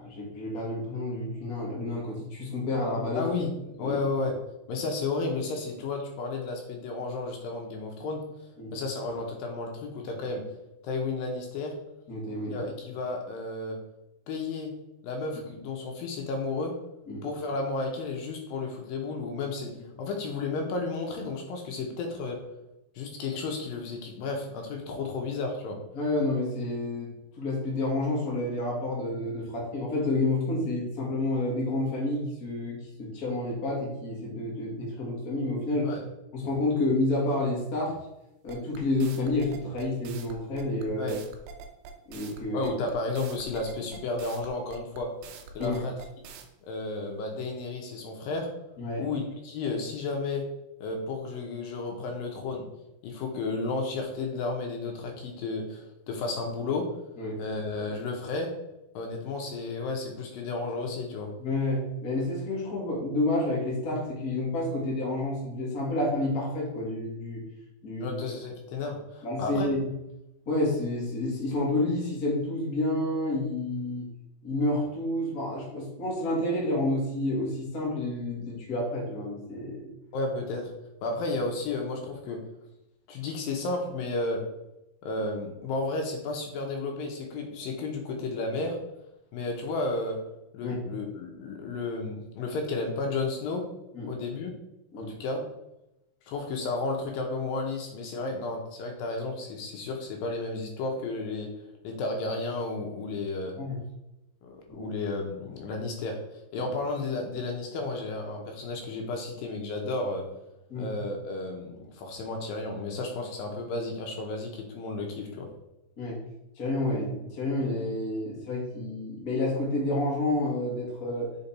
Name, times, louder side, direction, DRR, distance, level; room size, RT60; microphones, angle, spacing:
voice 1, 0.0-3.2 3.8-4.0 8.6-8.7 12.1-12.6 17.1-17.3 25.9-35.9 36.3-37.9 38.4-41.1 42.1-42.7 45.6-45.8 48.8-49.1 57.2-57.4 61.4-67.4 67.8-68.1 69.2-69.8 70.4-74.1 74.4-79.9 90.6-90.8 93.9-94.1 94.9-95.1 103.6-103.8 104.7-104.9 110.7-110.9 116.0-116.2 116.6-121.3, left 2 dB, 40° left, -4 dB, 1.3 m, -29 dB
voice 2, 3.1-3.5 3.8-4.4 4.7-8.2 8.7-10.4 10.8-11.8 12.5-13.8 14.3-14.7 15.0-16.7 17.2-19.7 20.0-22.4 23.0-25.8 35.8-36.0 41.0-41.2 42.5-45.1 45.6-45.9 46.6-48.5 49.0-50.5 50.8-52.7 53.0-56.9 57.4-58.5 58.9-61.3 68.0-69.7 80.1-80.7 81.0-82.4 83.1-84.4 85.0-88.8 89.3-90.2 90.5-93.7 94.1-94.5 95.0-95.4 96.3-101.5 101.8-103.6 104.4-106.2 106.5-110.2 110.8-115.5, left 3 dB, 75° left, 2 dB, 2.5 m, -32 dB
sound 1, 38.5-46.5, right 5 dB, 85° right, 2.4 m, -45 dB
5.2 x 5.0 x 4.2 m, 0.89 s
omnidirectional pair, 4.3 m